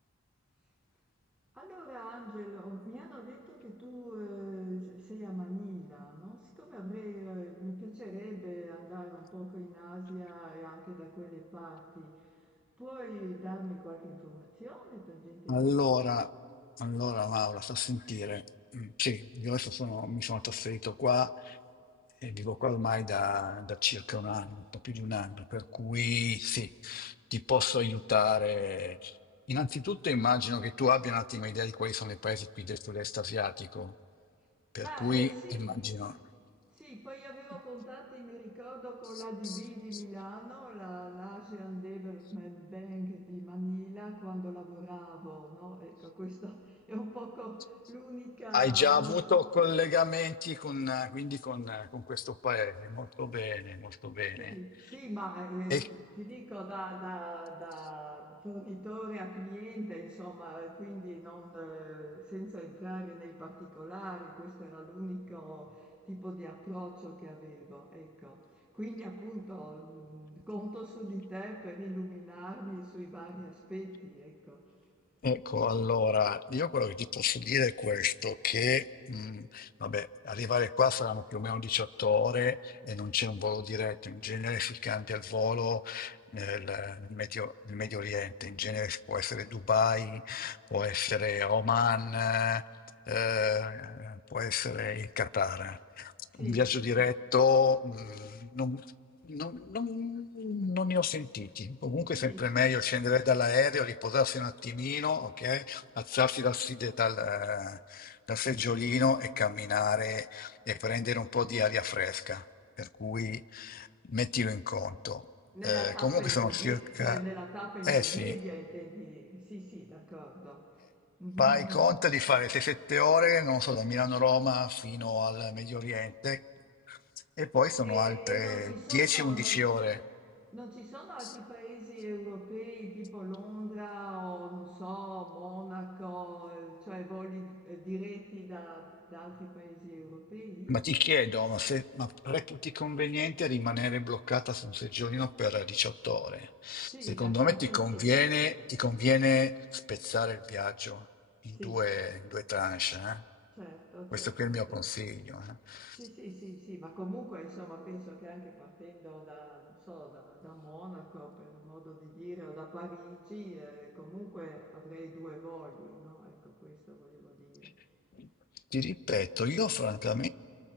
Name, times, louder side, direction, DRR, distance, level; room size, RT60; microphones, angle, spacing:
voice 1, 1.5-12.3 12.8-15.9 34.8-36.2 36.7-49.2 54.4-74.7 96.3-96.6 102.1-102.4 115.5-120.7 121.2-121.9 127.8-129.6 130.5-140.7 146.9-148.0 151.5-151.8 153.5-154.8 155.9-167.7, right 1 dB, 5° right, -2 dB, 1.5 m, -43 dB
voice 2, 15.5-16.3 16.8-18.4 18.7-21.6 22.2-29.1 29.5-33.9 34.7-35.3 35.6-36.2 37.5-37.6 39.5-39.6 48.5-54.5 55.7-55.8 75.2-92.6 93.1-98.9 99.2-112.4 112.8-115.2 115.6-117.2 117.9-118.3 121.4-126.4 126.9-127.0 127.4-128.6 128.9-130.0 140.7-151.1 151.4-153.2 154.1-156.0 168.2-168.3 168.7-170.3, left 6 dB, 45° left, 18 dB, 0.5 m, -30 dB
29.5 x 23.5 x 6.5 m, 2.3 s
head